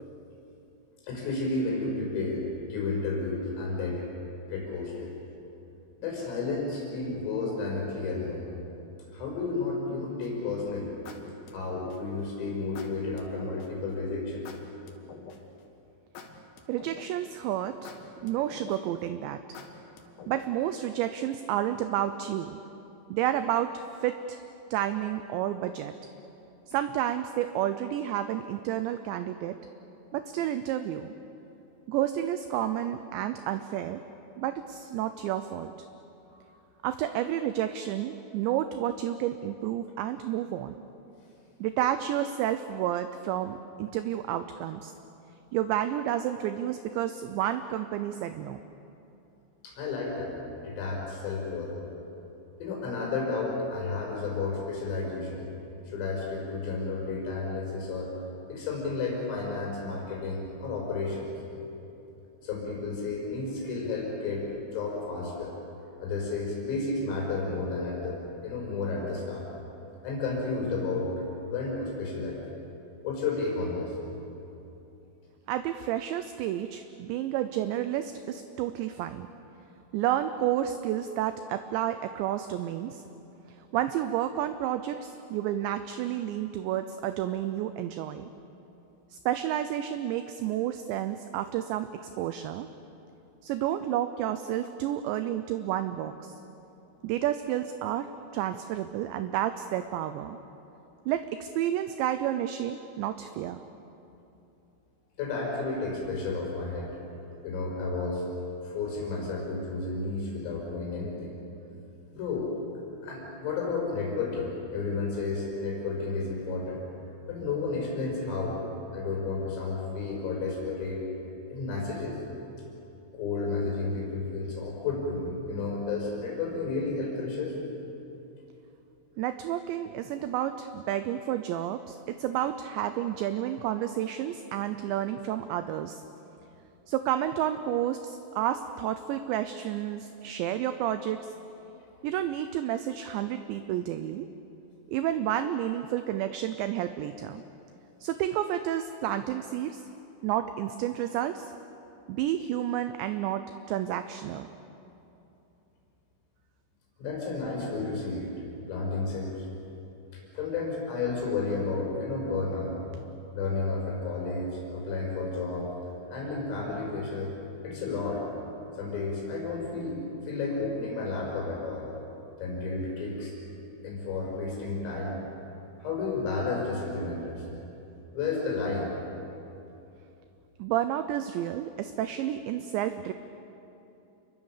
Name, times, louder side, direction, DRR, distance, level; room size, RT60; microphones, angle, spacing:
voice 1, 1.0-4.0 4.5-5.1 6.0-8.5 9.1-11.0 11.5-14.4 36.3-36.4 49.6-50.4 50.6-51.8 52.6-55.5 55.9-58.1 58.5-61.3 62.4-64.5 64.7-65.5 66.0-69.5 70.0-71.1 71.5-72.4 73.0-74.0 105.2-106.9 107.4-108.2 108.6-111.3 112.1-112.5 113.0-116.8 117.3-118.6 118.9-121.0 121.5-122.2 123.1-127.6 157.0-158.3 158.7-159.5 160.1-162.8 163.3-165.7 166.1-167.3 167.6-168.2 168.7-171.9 172.4-173.3 173.8-175.2 175.8-177.5 178.1-178.9, left 3 dB, 85° left, -2 dB, 7.9 m, -32 dB
glitch step, 10.2-10.5 11.1-12.2 12.7-13.7 14.4-15.6 16.1-17.3 17.8-19.0 19.5-20.7, left 5 dB, 60° left, 3.0 m, -47 dB
voice 2, 16.7-17.9 18.2-19.6 20.3-22.6 23.1-24.4 24.7-25.9 26.7-29.6 30.1-31.1 31.9-34.0 34.4-35.7 36.8-40.8 41.6-44.9 45.5-48.6 75.5-79.3 79.9-83.0 83.5-88.3 89.1-92.7 93.4-96.4 97.0-100.4 101.1-103.6 129.2-136.0 136.9-141.3 142.0-144.3 144.9-147.4 148.0-149.9 150.2-151.5 152.1-154.5 180.6-183.1, right 11 dB, 80° right, 10 dB, 2.6 m, -30 dB
28.0 x 22.5 x 7.3 m, 2.9 s
omnidirectional pair, 5.8 m